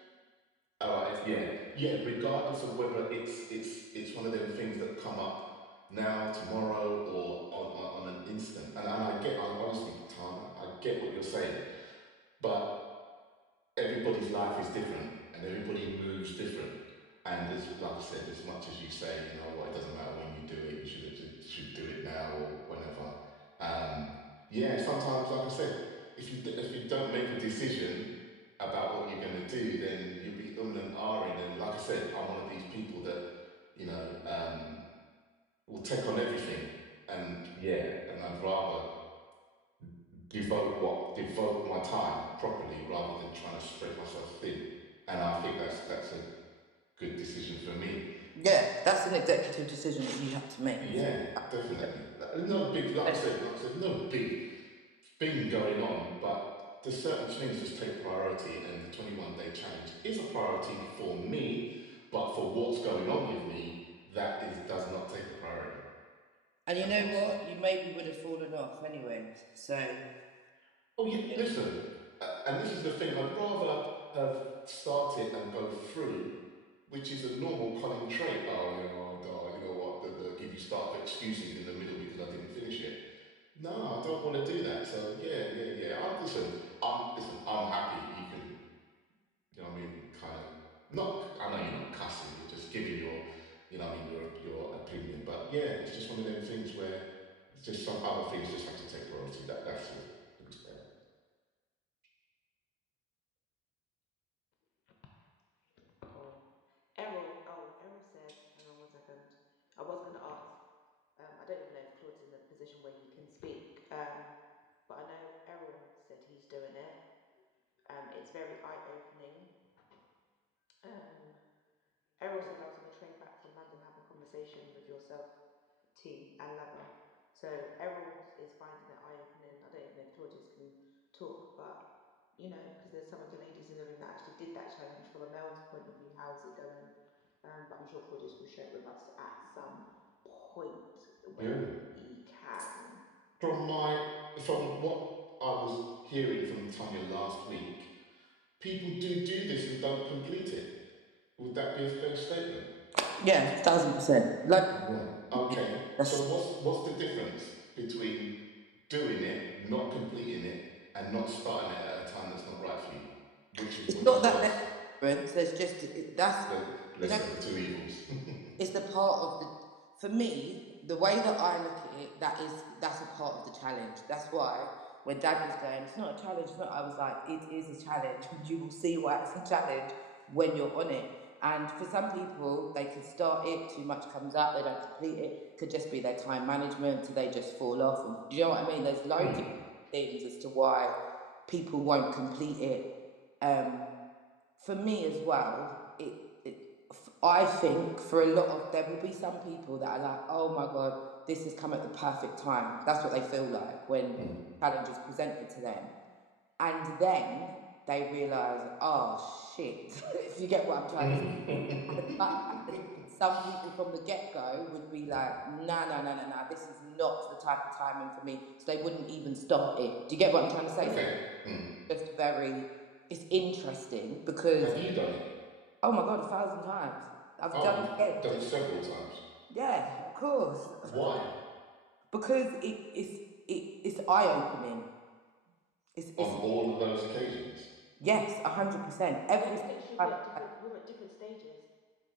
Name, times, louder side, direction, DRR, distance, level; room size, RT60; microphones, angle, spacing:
voice 1, 0.8-5.3 5.9-12.0 12.4-12.6 13.8-15.1 15.3-16.7 17.2-23.1 23.6-24.1 24.5-28.1 28.6-33.3 33.8-34.8 35.7-36.7 37.1-38.8 39.8-39.9 40.3-44.6 45.1-46.2 47.0-48.3 50.8-54.7 55.2-56.4 56.8-63.7 64.1-65.8 66.8-67.1 71.0-71.7 72.2-73.8 74.1-74.4 74.7-76.3 76.9-82.9 83.5-88.5 89.5-90.5 90.9-97.0 97.5-100.0 100.6-100.8 141.4-141.7 143.4-144.0 144.4-145.0 145.4-145.8 146.0-147.7 148.6-150.6 151.4-152.6 154.7-155.0 155.3-158.3 158.9-160.6 160.9-163.1 163.5-164.4 166.5-166.6 166.9-168.5 189.2-189.3 204.1-204.3 211.0-212.2 212.7-212.8 215.0-215.2 220.8-221.1 221.4-221.7 224.6-225.2 227.5-227.8 228.2-229.2 230.9-231.3 236.2-237.7, right 3 dB, 85° right, -2 dB, 1.1 m, -36 dB
voice 2, 48.4-50.8 53.1-53.2 66.7-70.0 71.3-71.4 152.9-154.6 156.0-156.1 163.5-163.8 164.1-164.5 165.0-166.5 167.0-167.2 168.6-169.5 170.0-174.7 175.1-179.9 180.3-181.0 181.4-185.3 185.6-189.3 189.9-190.9 191.5-192.8 193.4-193.9 194.6-195.7 196.0-196.1 196.4-196.5 196.9-200.9 201.3-204.1 204.6-205.9 206.6-207.5 207.9-211.2 212.2-212.3 212.7-212.8 213.2-217.1 217.4-218.4 218.7-221.0 221.9-222.6 223.1-224.7 225.8-227.0 227.4-227.7 228.0-228.1 229.5-231.1 232.1-233.1 233.5-234.8 236.0-236.3 238.0-239.6 240.0-240.1, right 4 dB, 40° right, 6 dB, 0.4 m, -32 dB
voice 3, 106.0-106.4 106.7-109.3 109.7-110.4 111.2-113.6 113.9-114.3 114.9-117.0 117.9-120.0 120.8-121.4 122.2-125.2 126.0-126.9 127.3-130.7 131.1-131.8 132.4-136.9 137.4-139.8 140.2-141.6 141.9-143.0 153.4-153.7 239.4-241.6, left 6 dB, 90° left, 2 dB, 0.4 m, -48 dB
4.0 x 3.0 x 3.8 m, 1.5 s
cardioid pair, 110°, 17 cm